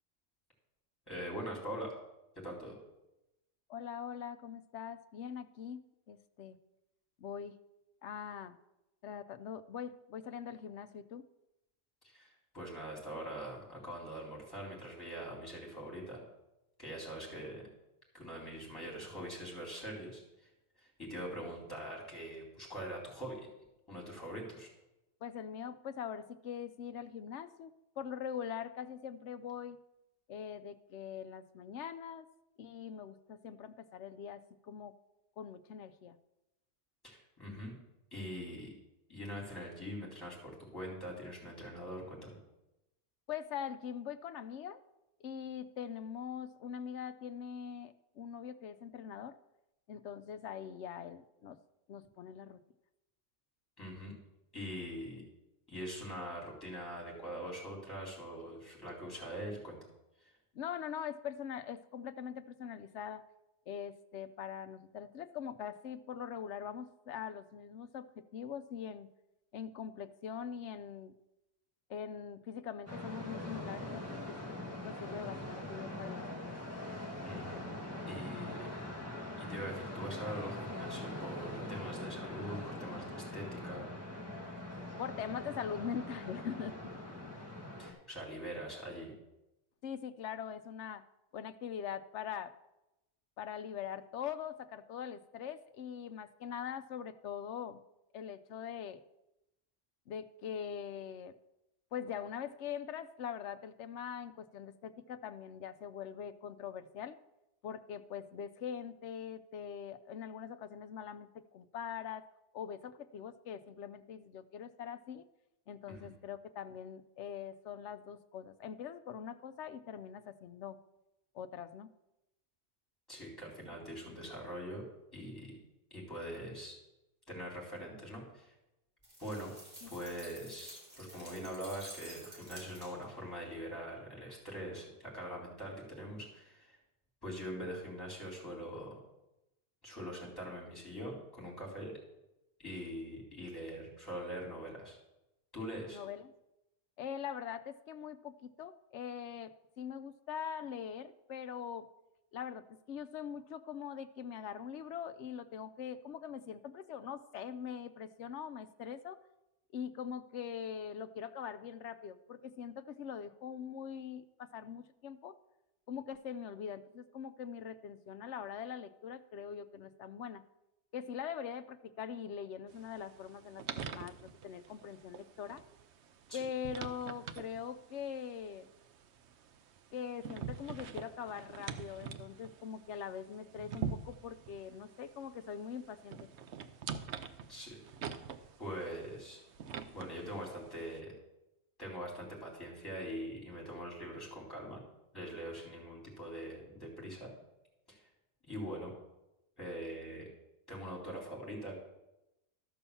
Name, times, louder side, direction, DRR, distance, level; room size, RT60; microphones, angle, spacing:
voice 1, 1.1-1.9 2.4-2.7 12.0-16.2 16.8-17.6 18.1-20.5 20.8-23.4 23.9-24.7 37.0-37.8 38.1-38.8 39.1-42.4 53.8-54.1 54.5-55.2 55.7-59.8 60.2-60.3 77.2-77.6 78.1-78.7 79.4-83.9 87.8-89.1 115.9-116.1 123.1-124.8 125.1-125.5 125.9-126.8 127.3-128.5 129.2-129.5 129.8-136.8 137.2-138.9 139.8-141.9 142.6-145.0 145.5-146.0 176.3-176.4 187.5-187.8 188.6-189.4 189.9-191.1 191.8-194.9 195.1-197.3 197.9-198.1 198.4-198.9 199.6-200.3 200.7-201.7, equal, 20° left, -3 dB, 4.0 m, -43 dB
voice 2, 3.7-6.6 7.2-7.5 8.0-8.6 9.0-11.2 25.2-29.8 30.3-32.3 32.6-34.9 35.4-36.2 43.3-44.8 45.2-49.4 49.9-51.6 51.9-52.6 60.5-63.2 63.7-69.1 69.5-71.1 71.9-74.4 74.8-76.5 85.0-86.7 89.8-91.0 91.3-92.5 93.4-97.8 98.1-99.0 100.1-101.3 101.9-107.2 107.6-112.2 112.5-115.2 115.7-120.8 121.3-121.9 129.8-129.9 145.9-146.3 147.0-151.9 152.3-159.2 159.7-165.3 165.9-170.4 170.9-175.6 176.3-178.7 179.9-186.3, left 8 dB, 80° left, 12 dB, 1.0 m, -43 dB
sound 1, 72.9-87.9, left 1 dB, 10° right, 2.1 m, -42 dB
sound 2, 129.0-133.2, right 1 dB, 35° right, 3.3 m, -52 dB
sound 3, 172.7-191.0, right 7 dB, 70° right, 1.0 m, -46 dB
13.0 x 5.7 x 6.9 m, 0.92 s
omnidirectional pair, 1.2 m